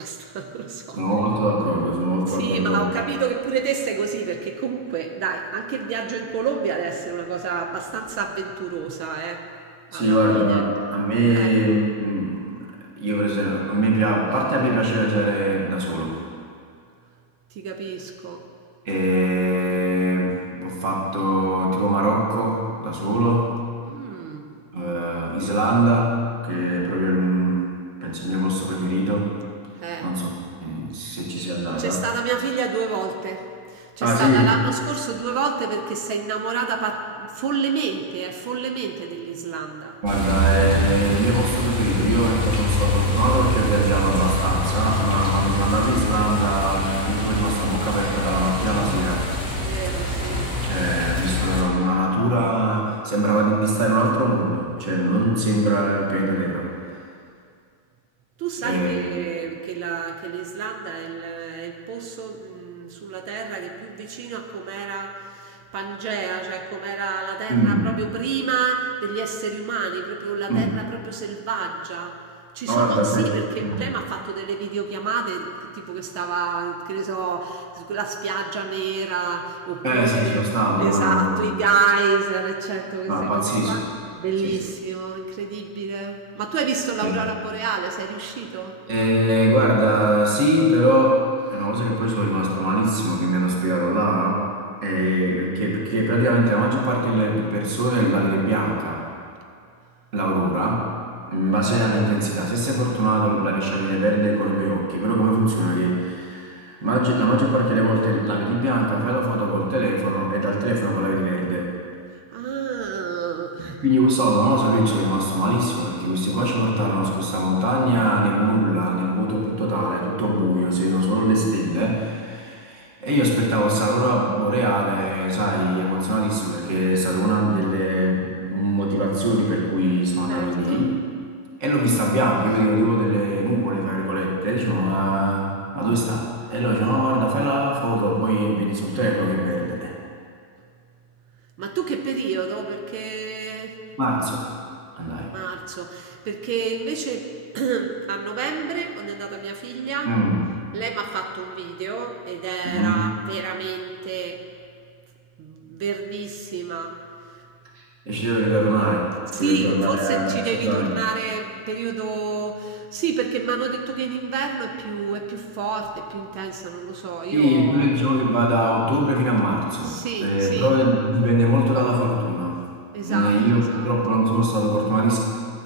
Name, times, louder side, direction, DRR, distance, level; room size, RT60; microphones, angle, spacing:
voice 1, 0.0-1.0 2.4-9.4 9.9-10.2 10.5-10.6 11.3-11.5 17.5-18.4 23.8-24.5 29.8-30.1 31.0-31.1 31.8-33.4 33.7-40.0 49.6-50.5 58.4-72.2 72.5-75.5 75.7-80.4 80.8-83.8 84.2-88.7 112.3-113.8 130.3-130.9 141.6-143.8 145.3-150.1 150.7-154.4 155.4-157.0 159.4-167.9 169.8-170.7 172.9-173.9, right 5 dB, 85° right, 5 dB, 1.7 m, -28 dB
voice 2, 0.9-2.8 9.9-12.6 13.0-16.1 18.8-23.6 24.7-27.7 28.0-29.3 30.0-30.3 30.6-32.1 34.0-34.6 40.0-49.3 50.6-56.7 58.6-59.1 67.5-67.9 70.5-70.7 72.7-73.3 73.6-73.8 79.8-81.4 83.1-83.7 84.4-84.6 87.0-87.2 88.9-91.2 91.5-94.5 94.8-99.0 100.1-100.8 101.3-111.7 113.6-131.0 131.6-139.9 144.0-144.4 145.0-145.3 150.0-150.4 152.6-153.0 157.8-159.1 159.3-160.3 160.6-160.9 167.3-169.9 170.2-172.6 173.0-175.2, right 1 dB, 40° right, -3 dB, 1.7 m, -22 dB
sound 1, 40.1-51.6, left 1 dB, 5° right, 2.2 m, -24 dB
15.0 x 11.0 x 2.9 m, 2.3 s
omnidirectional pair, 2.2 m